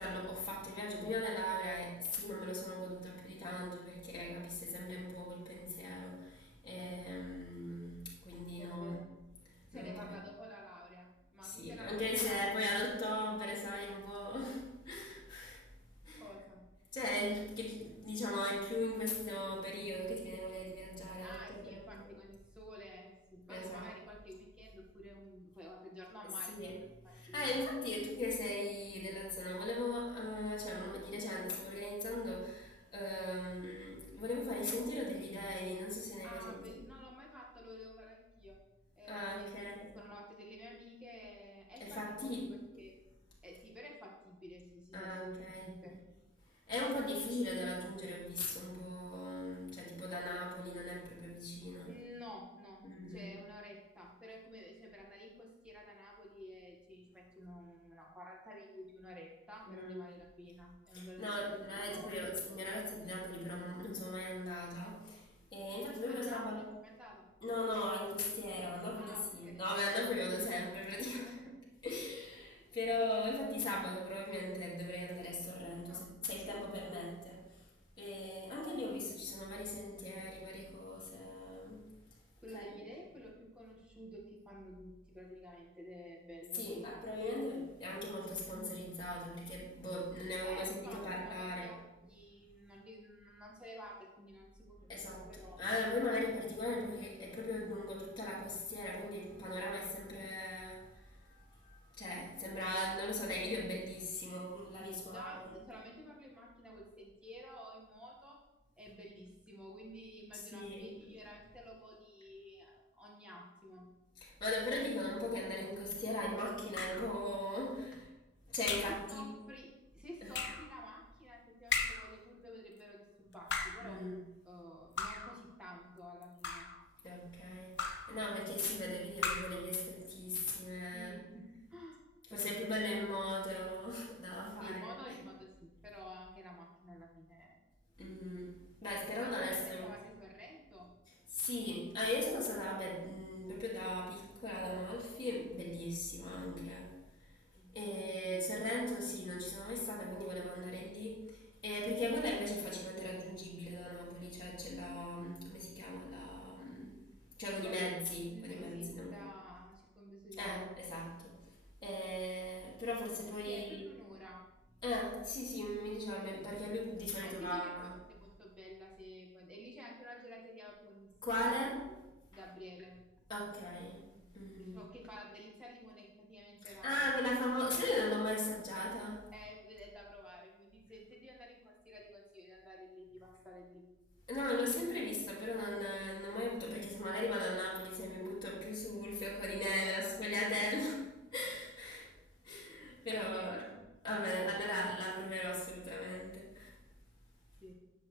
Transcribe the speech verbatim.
Ho fatto il viaggio prima della laurea e sì, ma me lo sono goduta più di tanto perché capissi sempre un po' quel pensiero, e, quindi no. Se ne parla dopo la laurea? Ma sì, anche se poi ad ottobre sai un po'... Cosa? Cioè, che diciamo è più in questo periodo che ti viene voglia di viaggiare. Ah sì, infatti con il sole, sì, poi esatto. Magari qualche weekend oppure un, qualche giorno a mare. Sì. Ah, infatti tu che sei della zona, volevo, uh, cioè di recente stavo organizzando, um, volevo fare il sentiero degli dei, non so se ne hai ah, sentito. Non l'ho mai fatto, lo volevo fare anch'io. Eh, ah, ok. Con notte delle mie amiche, è, è fattibile. Perché, eh, sì, però è fattibile, sì, sì. Ah, ok. È un po' difficile da raggiungere, ho visto un po', cioè tipo da Napoli non è proprio vicino. No, no, mm-hmm. C'è un'oretta, però è come cioè, per andare in costiera da Napoli e ci, ci metti uno, una quaranta minuti, un'oretta, però ne vale la pena. No, eh, tipo io sono mia ragazza di Napoli, però non sono mai andata. E infatti proprio sabato. No, no, in costiera, a Napoli sì. No, ma a Napoli vado sempre praticamente. Però infatti sabato probabilmente dovrei andare a Sorrento se il tempo permette. E anche lì ho visto ci sono vari sentieri, varie cose. Quello degli Dei è quello più conosciuto che fanno tutti praticamente. De... Sì, ma probabilmente è anche molto sponsorizzato perché boh, non ne avevo mai sentito parlare. Non, non se ne parte, quindi non si può. Esatto. Allora, poi magari in particolare perché è proprio lungo tutta la costiera, quindi il panorama è sempre. Cioè, sembra, non lo so, dai video è bellissimo, la visuale. No, solamente parlo in macchina quel sentiero o in moto è bellissimo, quindi immagino sì. Che veramente lo godi ogni attimo. Ma davvero dicono un po' che andare in costiera in macchina è un po'... Cioè, infatti... Soffri, se soffri la macchina, effettivamente le curve potrebbero disturbarti, però mm. uh, non così tanto alla fine. Ok. No, perché si vede video con le vie strettissime. Mm. Forse è più bella in moto da fare. In moto, in moto sì, però anche la macchina alla fine. Mm-hmm. Beh, spero non essere. Sei stata a Sorrento? Sì, ah, io sono stata beh, proprio da piccola da Amalfi, bellissima anche. E Sorrento sì, non ci sono mai stata, quindi volevo andare lì. E perché quella invece è facilmente raggiungibile da Napoli, cioè c'è la. Come si chiama? La. C'è con i mezzi, con i mezzi, no? Da Eh, esatto. Eh, però forse poi un'ora. Eh, sì, sì, mi diceva perché lui di solito va. È molto bella se e lì c'è anche una gelateria con quale? Gabriele. Ok. Mm-hmm. So che fa la delizia al limone che praticamente era. Ah, quella famosa, io non l'ho mai assaggiata. Eh, è da provare, quindi se, se devi andare in costiera ti consiglio di andare lì, di passare lì. No, l'ho sempre vista, però non, non ho mai avuto, perché se magari vado a Napoli se mi butto più sul fiocco di neve, la sfogliatella. Però, vabbè, allora la proverò assolutamente. Sì.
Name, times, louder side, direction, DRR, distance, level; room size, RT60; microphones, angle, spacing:
voice 1, 0.0-9.1 9.7-10.2 11.4-15.6 16.0-16.2 16.9-22.1 23.5-23.9 26.5-26.8 27.1-36.8 39.1-39.9 41.8-42.5 44.9-45.7 46.7-51.9 52.8-53.4 59.7-60.0 60.9-66.6 67.4-71.3 71.8-77.6 78.0-81.8 82.5-82.7 86.5-91.7 94.9-95.3 95.6-105.6 110.5-110.9 114.2-118.1 118.5-119.3 123.8-124.2 127.0-131.2 132.3-135.2 138.0-139.9 141.3-147.0 147.7-157.0 157.4-159.2 160.4-161.4 161.8-163.8 164.8-167.9 171.2-171.8 173.3-174.1 174.3-174.9 176.6-179.2 184.3-191.0 191.3-192.1 192.4-193.6 194.0-196.7, left 1 dB, 25° left, -6 dB, 2.3 m, -39 dB
voice 2, 8.6-9.1 9.7-12.4 16.2-16.6 21.2-26.8 27.0-27.6 36.2-38.6 39.0-42.9 43.4-46.0 51.8-62.6 66.2-67.3 69.0-69.7 71.2-71.8 75.9-76.1 82.4-86.9 90.4-95.6 99.3-99.7 104.8-108.4 108.8-113.9 117.9-118.0 118.9-119.7 119.9-124.0 124.5-126.7 130.9-131.4 131.7-133.0 134.6-137.6 139.2-140.9 147.6-148.6 157.6-157.8 158.2-160.7 163.4-164.4 167.2-171.6 171.9-172.0 172.3-173.0 174.2-177.3 179.3-183.9 185.1-185.4 189.8-190.5 193.1-193.8 194.1-194.9 195.2-195.7 197.6-197.7, equal, 5° right, -3 dB, 1.7 m, -52 dB
sound 1, 116.7-117.2 118.6-119.0 120.3-120.7 121.7-122.2 123.3-123.9 125.0-125.4 126.2-126.8 127.8-128.2 129.2-129.6, left 5 dB, 80° left, 0.9 m, -37 dB
10.0 x 6.8 x 3.3 m, 1.0 s
head